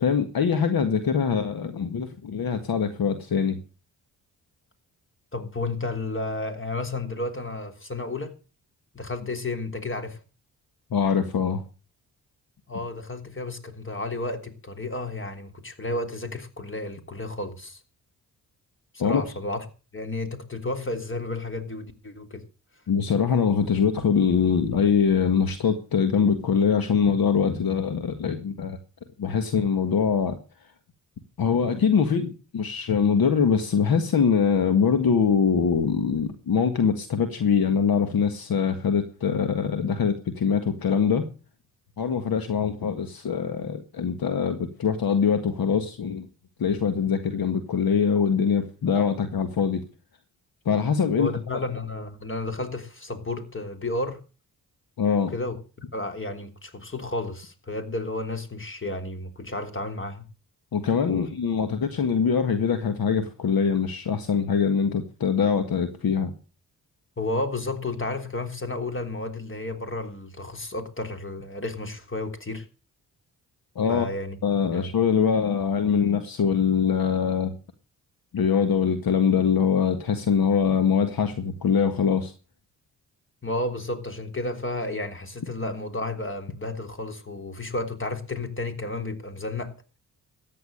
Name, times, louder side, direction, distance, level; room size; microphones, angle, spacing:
voice 1, 0.0-3.6 10.9-11.6 19.0-19.2 22.9-28.8 29.2-30.4 31.4-41.3 42.0-46.3 46.6-49.8 50.7-51.3 55.0-55.3 60.7-66.3 73.8-74.1 74.4-77.6 78.3-82.3, left 6 dB, 60° left, 1.8 m, -23 dB
voice 2, 5.3-8.3 8.9-10.2 12.7-17.8 19.0-19.6 19.9-22.4 51.2-54.2 55.3-55.6 55.9-60.2 61.1-61.3 67.2-72.6 73.9-74.4 74.7-74.9 83.4-89.7, left 2 dB, 30° left, 3.4 m, -32 dB
14.0 x 9.6 x 6.6 m
supercardioid pair, 50°, 39 cm